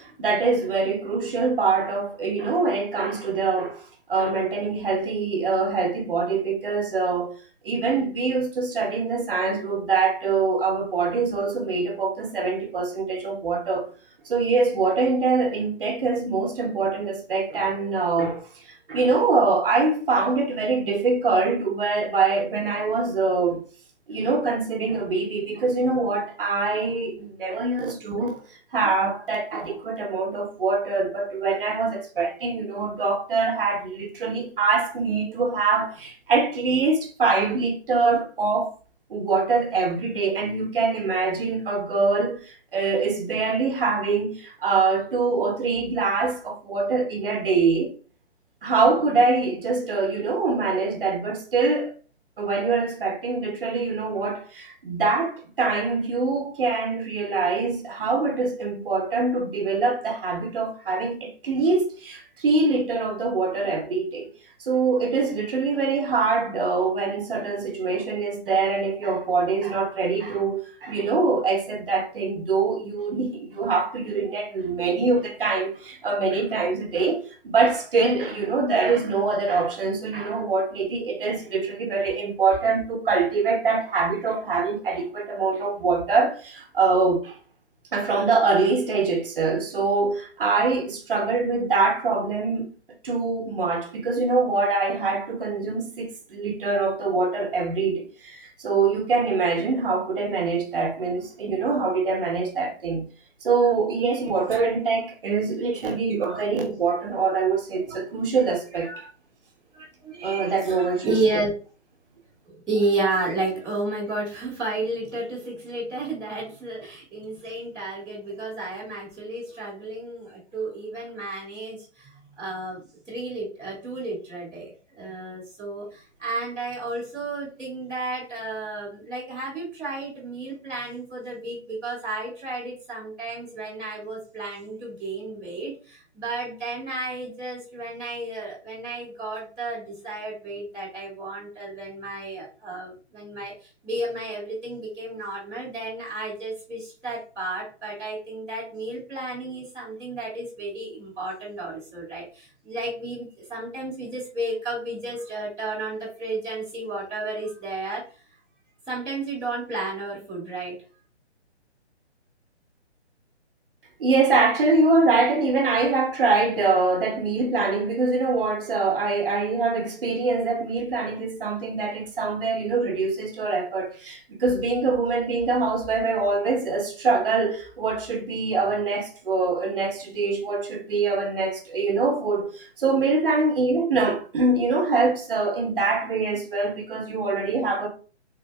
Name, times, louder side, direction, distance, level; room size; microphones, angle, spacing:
voice 1, 0.0-3.8 4.1-7.3 7.6-13.9 14.3-23.6 24.1-28.4 28.7-38.7 39.1-47.9 48.6-51.9 52.4-64.3 64.6-87.3 87.9-92.7 93.0-103.0 103.4-108.9 110.2-111.2 164.0-187.9, right 4 dB, 50° right, 0.8 m, -24 dB
voice 2, 104.2-104.7 106.2-106.4 107.7-107.8 108.8-109.1 109.7-111.5 112.4-143.5 143.8-158.0 158.9-160.8, right 2 dB, ahead, 0.5 m, -32 dB
3.5 x 2.5 x 2.2 m
hypercardioid pair, 155°, 34 cm